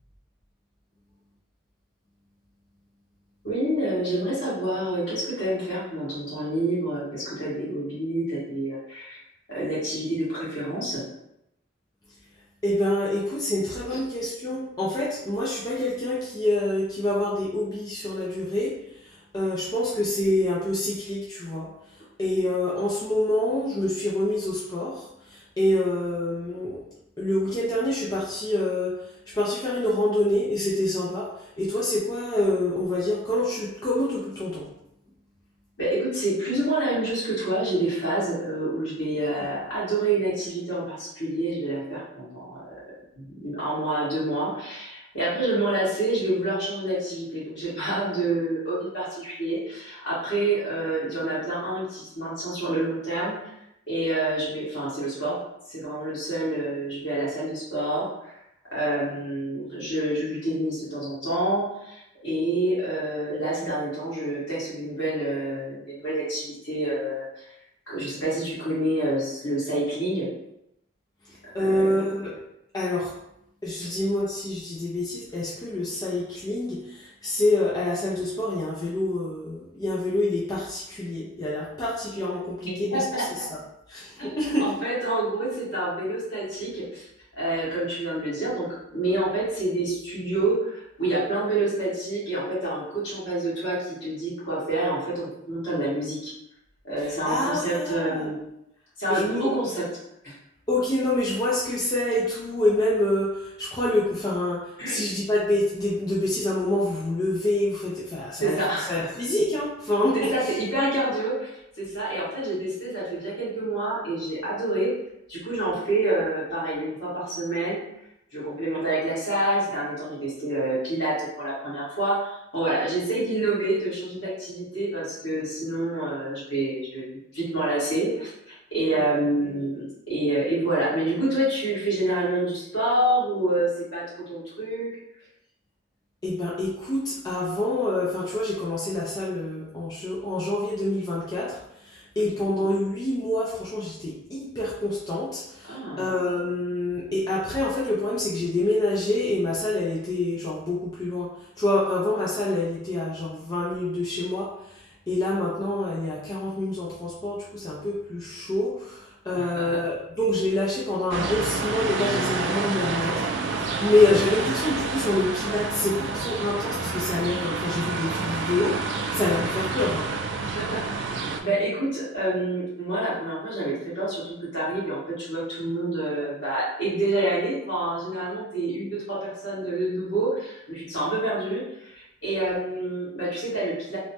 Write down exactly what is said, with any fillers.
Oui, heu, j'aimerais savoir, heu, qu'est-ce que tu aimes faire pendant ton temps libre? Est-ce que tu as des hobbies? Tu as des, heu heu, activités de préférence? Eh ben, écoute, c'est une très bonne question. En fait, moi, je suis pas quelqu'un qui, heu, qui va avoir des hobbies sur la durée. Heu, je pense que c'est un peu cyclique, tu vois? Et heu, en ce moment, je me suis remise au sport et hem, le week-end dernier, je suis partie, heu, je suis partie faire une randonnée et c'était sympa. Et toi, c'est quoi, heu, on va dire, comment tu comment tu occupes ton temps? Bah, écoute, c'est plus ou moins la même chose que toi. J'ai des phases, heu, où je vais, heu, adorer une activité en particulier. Je vais la faire pendant, heu, un mois, deux mois et après je vais m'en lasser, je vais vouloir changer d'activité. Donc j'ai pas de hobby particulier. Après, heu, il y en a bien un qui se maintient sur le long terme et heu, je vais enfin, c'est le sport. C'est vraiment le seul, heu, je vais à la salle de sport, hem, je joue du tennis de temps en temps et heu, là, ces derniers temps, je teste des nouvelles, heu, des nouvelles activités, heu, que je sais pas si tu connais, heu, s le cycling? Heu, Heu, alors, je dis-moi si je dis des bêtises, est-ce que le cycling, c'est, heu, à la salle de sport, il y a un vélo, heu, il y a un vélo, il est particulier, il a l'air particulièrement compliqué. Est-ce que c'est ça? en fait, en gros, c'est un vélo statique, heu, comme tu viens de le dire, donc mais en fait, c'est des studios où il y a plein de vélos statiques et en fait, tu as un coach en face de toi qui te dit quoi faire et en fait, on on entend de la musique. Heu, c'est un concept, Ah! hem, c'est un Je nouveau me concept. OK, non, mais je vois ce que c'est et tout et même, heu, je crois le enfin, si je dis pas de bêt des de bêtises, à un moment, vous vous levez, vous faites enfin, ça a C'est l'air ça. ça a l'air physique, hein? Enfin C'est ça, c'est hyper cardio, c'est ça et en fait, j'ai testé, ça fait déjà quelques mois et j'ai adoré. Du coup, j'en fais, heu, pareil une fois par semaine. Je complémente avec la salle. Ces derniers temps, j'ai testé, heu, pilates pour la première fois. Bon voilà, j'essaye d'innover, de changer d'activité parce que sinon, heu, je vais je vais vite m'en lasser et hem et heu et voilà. Mais du coup, toi, tu fais généralement du sport ou heu, c'est pas trop ton truc? Eh ben, écoute, avant, heu, enfin, tu vois, j'ai commencé la salle, heu, en jan en janvier deux mille vingt-quatre et pendant huit mois, franchement, j'étais hyper constante. Ah! Hem et après, en fait, le problème, c'est que j'ai déménagé et ma salle, elle était, genre, beaucoup plus loin. Tu vois, avant, ma salle, elle était à, genre, vingt minutes de chez moi et là, maintenant, elle est à quarante minutes en transport. Du coup, c'est un peu plus chaud. Heu, donc j'ai lâché pendant un bon six mois et là, j'essaie vraiment de m'y remettre. Mais euh, j'avais une question du coup sur le pilates, c'est pas trop intense parce que ça a l'air, euh, quand j'ai vu des vidéos, ça a l'air de faire peur, hein. Bah, écoute, hem, moi, la première fois, j'avais très peur, surtout que tu arrives et en fait, tu vois que tout le monde, heu, bah, est déjà y allé. Enfin, généralement, tu es une, deux, trois personnes de de nouveau, donc tu te sens un peu perdu et hem, bah, tu sais, tu as le pilates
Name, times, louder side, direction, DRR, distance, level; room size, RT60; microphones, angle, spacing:
voice 1, 3.4-9.2 9.5-11.0 13.9-14.0 35.8-42.6 43.1-53.3 53.9-55.4 55.7-58.4 58.7-67.5 67.9-70.3 71.6-72.0 73.8-73.9 82.6-83.5 84.2-87.1 87.4-96.3 96.8-98.4 99.0-99.8 100.2-100.3 104.8-105.2 108.4-109.1 110.1-111.5 111.8-114.9 115.3-117.8 118.3-134.9 142.2-142.5 145.7-146.1 159.3-159.8 164.0-164.2 170.5-170.9 171.4-184.0, right 1 dB, 65° left, -8 dB, 1.4 m, -28 dB
voice 2, 12.6-18.8 19.0-21.7 22.2-26.8 27.2-28.9 29.3-31.3 31.6-34.7 71.5-72.4 72.7-73.1 73.6-83.6 83.9-84.7 97.3-98.3 99.1-99.2 100.7-108.6 108.9-110.5 128.9-129.0 136.2-168.8 169.1-170.1, left 1 dB, 20° left, -6 dB, 0.3 m, -26 dB
sound 1, 161.1-171.4, right 4 dB, 65° right, 0.3 m, -29 dB
3.0 x 2.1 x 2.8 m, 0.81 s
head